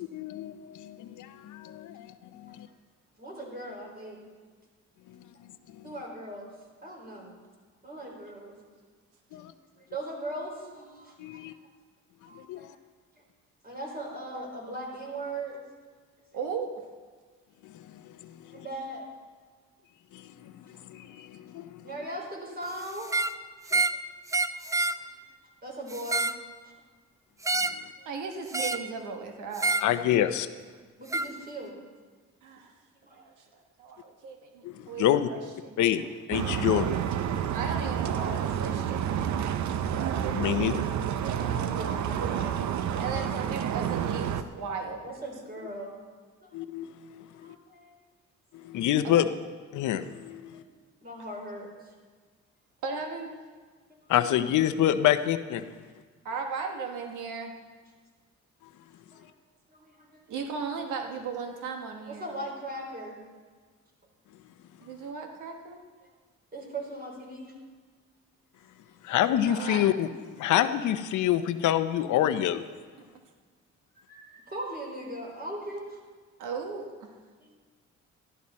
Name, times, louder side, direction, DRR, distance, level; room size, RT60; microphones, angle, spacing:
voice 1, 0.1-2.7 5.8-5.9 9.3-9.5 11.2-11.5 12.3-12.7 17.6-17.7 18.2-18.3 20.1-20.5 20.9-21.7 29.8-30.5 34.6-35.3 35.8-36.0 36.3-36.9 40.3-40.8 46.5-46.9 47.4-47.5 48.6-49.3 49.7-50.6 54.1-55.6 69.0-70.1 70.4-72.6, left 11 dB, 80° left, 11 dB, 0.7 m, -27 dB
voice 2, 3.2-4.2 5.8-6.5 6.8-7.4 7.8-8.6 9.8-11.5 12.3-12.7 13.6-15.6 18.5-19.1 21.8-23.1 23.9-24.0 24.5-25.1 25.6-26.3 26.6-26.7 31.0-31.8 32.9-33.2 41.4-42.6 42.9-43.4 45.0-46.0 46.4-46.5 47.4-48.0 51.0-51.7 59.1-59.3 59.7-60.3 62.1-63.2 66.0-66.1 66.5-67.5 69.1-69.2 74.1-76.0 77.4-77.6, right 1 dB, 30° right, -1 dB, 4.2 m, -39 dB
voice 3, 16.3-16.8 20.7-20.8 28.0-30.0 32.4-32.7 33.1-35.8 37.5-39.5 43.0-45.1 49.0-49.2 52.8-53.3 56.2-57.5 60.3-62.3 64.8-65.8 69.5-69.8 76.4-77.1, right 5 dB, 85° right, 3 dB, 1.4 m, -36 dB
sound 1, 23.0-23.4 23.7-24.0 24.3-25.0 25.9-26.4 27.4-27.8 28.5-28.9 29.6-29.9 31.1-31.3, right 3 dB, 10° right, 0.4 m, -27 dB
sound 2, 36.3-44.4, right 9 dB, 65° right, 0.7 m, -29 dB
13.5 x 12.5 x 4.2 m, 1.5 s
cardioid pair, 90°, 30 cm